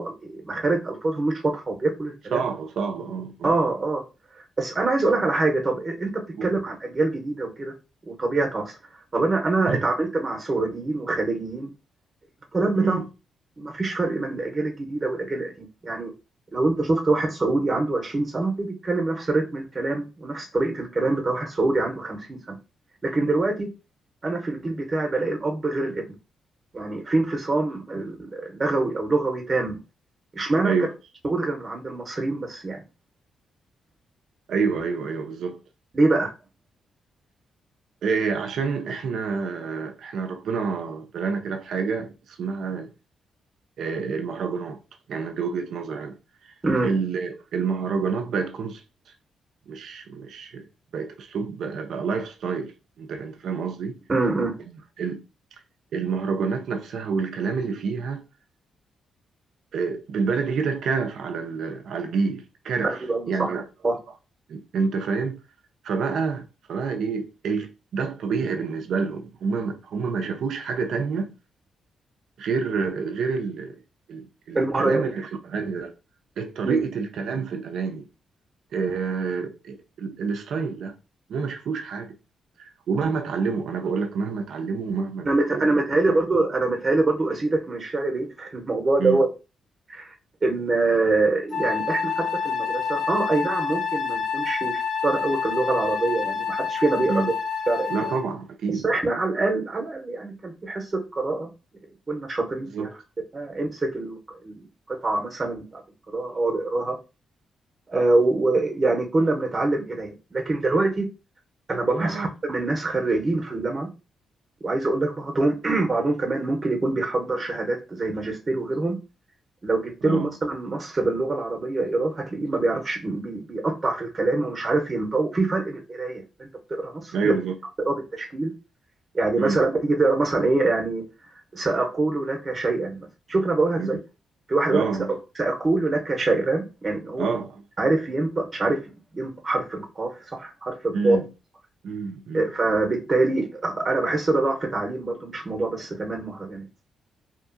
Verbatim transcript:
مخارج الفاظه مش واضحه وبياكل الكلام. صعب صعب اه اه اه بس انا عايز اقول لك على حاجه. طب انت بتتكلم عن اجيال جديده وكده وطبيعه عصر. طب انا انا اتعاملت مع سعوديين وخليجيين، الكلام بتاعهم مفيش فرق بين الاجيال الجديده والاجيال القديمه. يعني لو انت شفت واحد سعودي عنده عشرين سنه بيتكلم نفس رتم الكلام ونفس طريقه الكلام بتاع واحد سعودي عنده خمسين سنه. لكن دلوقتي انا في الجيل بتاعي بلاقي الاب غير الابن، يعني في انفصام لغوي او لغوي تام. اشمعنى أيوة. مش موجود غير عند المصريين بس يعني؟ ايوه ايوه ايوه بالظبط. ليه بقى؟ إيه عشان احنا احنا ربنا بلانا كده بحاجه اسمها إيه المهرجانات. يعني دي وجهه نظري يعني. المهرجانات بقت كونسبت، مش مش بقت اسلوب، بقى, بقى لايف ستايل. انت انت فاهم قصدي؟ المهرجانات نفسها والكلام اللي فيها بالبلدي كده كرف على على الجيل، كرف يعني. انت فاهم؟ فبقى فبقى ايه ده الطبيعي بالنسبه لهم. هم هم ما شافوش حاجه تانية غير غير ال... الكلام اللي في الاغاني ده، طريقه الكلام في الاغاني، آه... الستايل ده. هم ما شافوش حاجه، ومهما اتعلموا، انا بقول لك مهما اتعلموا ومهما انا مت... انا متهيألي برضو انا متهيألي برضو اسيدك من الشعر دي في الموضوع دوت. ان يعني احنا حتى في المدرسه اه اي نعم ممكن ما نكونش شطار قوي في اللغه العربيه، يعني ما حدش فينا بيقرا الشعر. لا طبعا اكيد. بس احنا على الاقل على الاقل يعني كان في حصه قراءه كنا شاطرين فيها. امسك القطعه مثلا بتاعت القراءه او اقراها، آه ويعني كنا بنتعلم قرايه. لكن دلوقتي انا بلاحظ حتى ان الناس خريجين في الجامعه، وعايز اقول لك بعضهم بعضهم كمان ممكن يكون بيحضر شهادات زي ماجستير وغيرهم. لو جبت له مثلا نص باللغه العربيه يقراه هتلاقيه ما بيعرفش، بي بيقطع في الكلام ومش عارف ينطق. في فرق بين القرايه، انت بتقرا نص بتقرا بالتشكيل. يعني مثلا تيجي تقرا مثلا ايه يعني ساقول لك شيئا مثلا، شوف انا بقولها ازاي. في واحد بيقول ساقول لك شيئا، يعني هو عارف ينطق، مش عارف ينطق حرف القاف صح، حرف الضاد. فبالتالي انا بحس ان ضعف تعليم برضه، مش موضوع بس كمان مهرجانات.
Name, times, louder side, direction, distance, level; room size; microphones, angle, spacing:
voice 1, 0.0-2.4 3.4-4.0 4.4-6.1 6.4-7.7 8.1-11.7 12.5-13.0 13.6-16.1 16.5-22.6 23.0-23.7 24.2-26.0 26.7-29.8 30.3-30.7 31.2-32.8 35.9-36.3 46.6-46.9 54.1-54.6 62.8-63.5 63.8-64.0 74.5-75.1 76.6-76.8 85.3-89.3 89.9-90.1 90.4-97.3 97.7-97.9 98.7-101.5 102.1-102.9 103.3-104.6 104.9-105.8 106.1-107.0 107.9-111.1 111.7-113.9 114.6-119.0 119.6-127.3 127.8-128.5 129.1-131.0 131.5-134.0 134.5-134.8 135.3-137.4 137.8-138.8 139.1-141.2 142.3-146.6, right 2 dB, 35° right, 0.8 m, -25 dB
voice 2, 2.3-3.5 6.3-6.5 9.7-9.8 12.8-13.1 30.6-30.9 34.5-35.6 38.0-42.9 43.8-44.8 45.1-46.2 46.4-46.5 46.8-49.1 49.7-50.7 50.9-54.0 55.0-55.2 55.9-58.2 59.7-63.6 64.5-65.4 65.8-71.3 72.4-73.8 74.1-75.9 76.4-78.1 78.7-81.0 81.3-82.2 82.6-85.3 85.5-86.0 89.0-89.2 97.1-97.3 97.9-98.9 102.7-102.9 112.0-112.3 120.0-120.3 127.1-127.6 129.4-129.6 133.8-133.9 134.7-135.1 137.2-137.6 140.9-141.3 141.8-142.5, right 5 dB, 70° right, 0.3 m, -28 dB
Wind instrument woodwind instrument, 91.5-98.3, left 6 dB, 65° left, 1.6 m, -28 dB
2.7 x 2.4 x 2.5 m
supercardioid pair, 60°, 0 cm